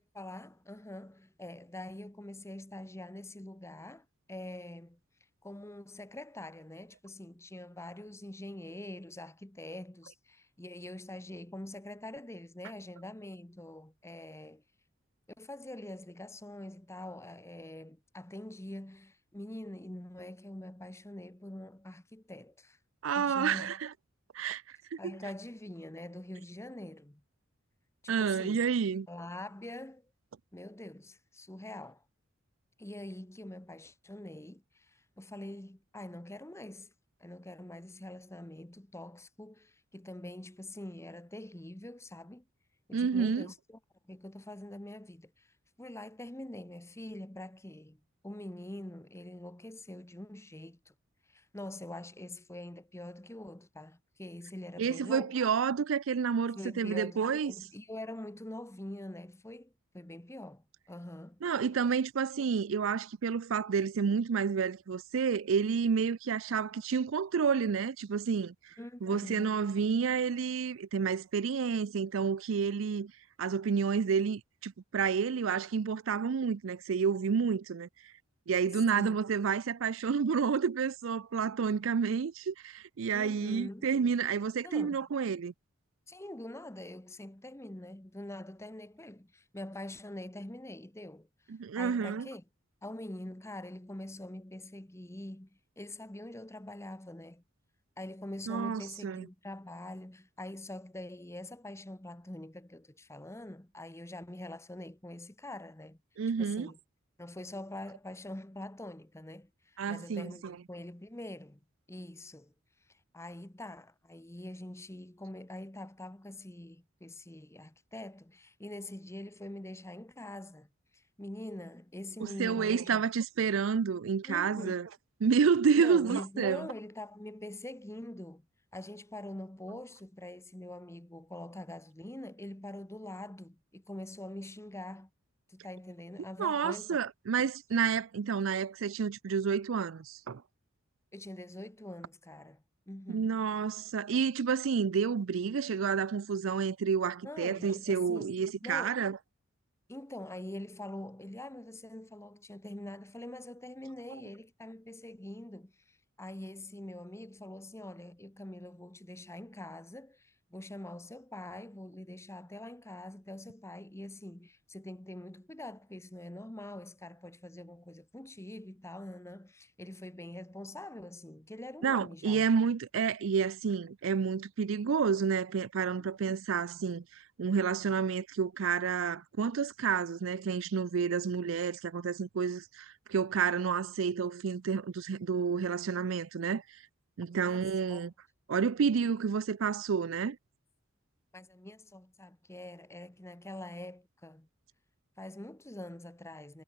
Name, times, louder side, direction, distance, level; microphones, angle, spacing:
voice 1, 0.0-5.0 5.4-14.6 15.4-22.8 23.1-23.8 25.0-27.2 28.0-28.7 29.1-30.1 30.5-32.0 32.8-36.9 37.2-42.4 42.9-43.8 44.0-50.9 51.3-55.4 56.5-61.4 68.8-69.6 78.9-79.2 83.1-84.0 84.6-85.0 86.1-91.3 91.8-92.4 92.8-97.4 98.0-106.0 106.4-106.8 107.2-111.6 111.9-112.5 112.9-123.0 124.2-124.7 125.8-128.5 128.7-135.1 135.5-137.0 137.4-137.5 141.1-143.3 144.1-144.3 147.2-149.0 149.9-172.5 176.3-176.4 187.3-187.6 187.9-188.1 191.3-194.5 195.2-196.6, left 1 dB, 15° left, 1.1 m, -45 dB
voice 2, 23.0-23.9 24.3-24.6 24.9-25.0 28.1-29.1 42.9-43.5 54.8-57.5 61.4-68.5 69.0-73.1 73.4-77.9 78.5-85.5 91.5-92.3 98.5-99.3 106.2-106.7 109.8-110.6 122.2-124.9 125.2-126.7 136.4-140.4 143.1-149.2 171.8-177.0 177.4-186.6 187.2-188.1 188.5-190.4, right 6 dB, 75° right, 0.4 m, -30 dB
head